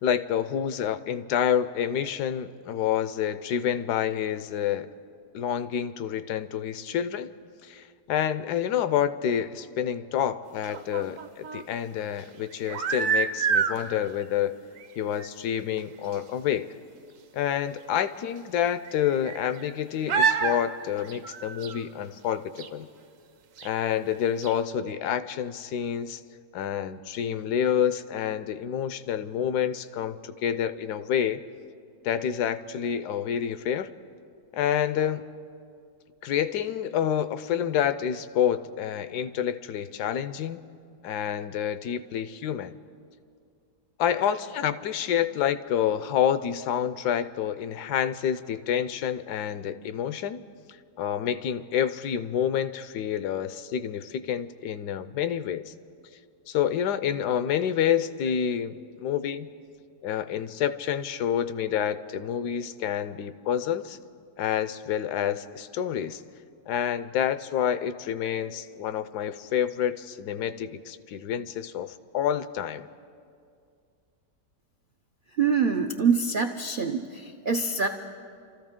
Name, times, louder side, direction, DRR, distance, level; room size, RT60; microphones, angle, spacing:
voice 1, 0.0-4.9 5.3-7.3 7.6-14.5 15.0-16.7 17.3-22.9 23.6-26.2 26.5-31.4 32.0-33.9 34.5-35.2 36.2-40.6 41.0-42.7 44.0-50.4 51.0-55.7 56.5-59.5 60.0-64.0 64.4-66.2 66.7-72.9, left 9 dB, 75° left, 12 dB, 1.1 m, -28 dB
sound 1, 10.6-11.6 12.5-13.8 14.8-14.9 15.2-15.3 15.8-15.9 16.1-16.2 17.9-18.0 18.8-19.7 20.1-20.6 21.0-21.8 22.6-22.7 23.6-23.7 24.1-24.2 24.4-24.5, right 6 dB, 60° right, 1.0 m, -27 dB
voice 2, 75.4-77.9, right 5 dB, 75° right, 4 dB, 0.4 m, -25 dB
28.0 x 14.0 x 3.7 m, 2.3 s
omnidirectional pair, 1.8 m